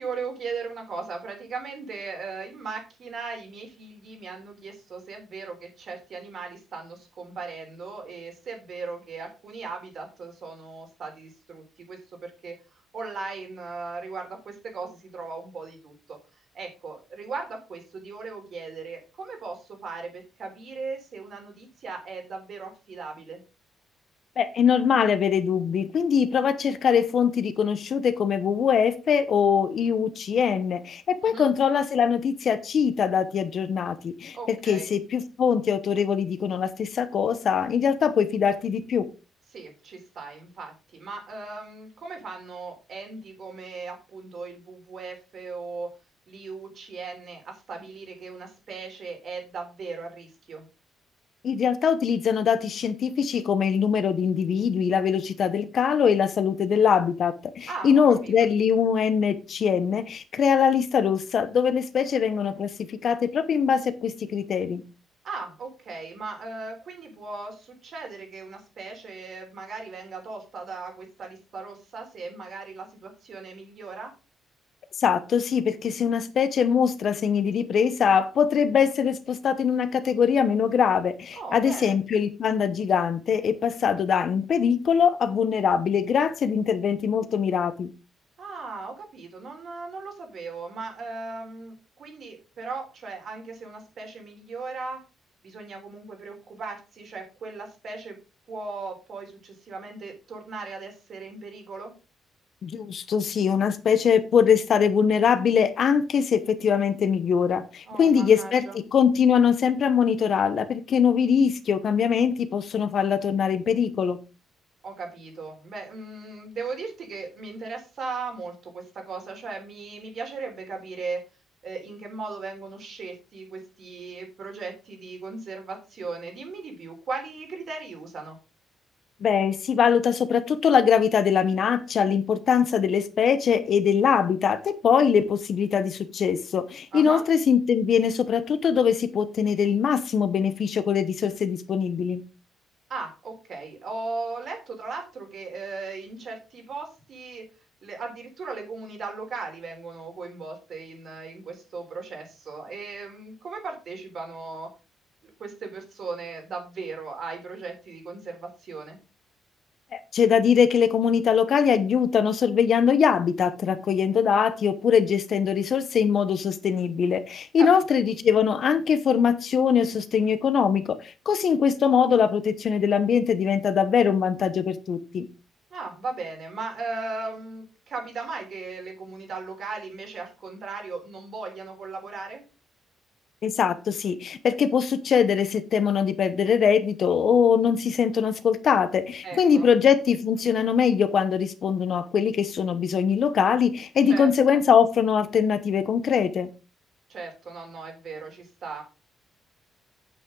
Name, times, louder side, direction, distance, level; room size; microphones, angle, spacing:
voice 1, 0.0-12.5 12.9-16.2 16.5-23.4 31.2-31.5 34.3-34.9 39.5-45.9 46.3-50.7 57.7-58.5 65.2-74.1 81.4-81.9 88.4-91.7 92.0-95.0 95.4-98.2 98.5-101.9 107.8-108.8 114.8-121.2 121.6-128.4 136.9-137.2 142.9-147.4 147.8-154.7 155.2-159.0 167.6-167.7 175.7-182.4 189.2-189.7 194.0-194.6 197.1-198.8, right 4 dB, 45° right, 3.4 m, -37 dB
voice 2, 24.4-39.1 51.4-64.8 75.0-87.9 102.6-114.2 129.2-142.2 159.9-175.3 183.4-196.5, left 7 dB, 45° left, 0.8 m, -22 dB
8.7 x 8.6 x 3.8 m
cardioid pair, 165°, 0 cm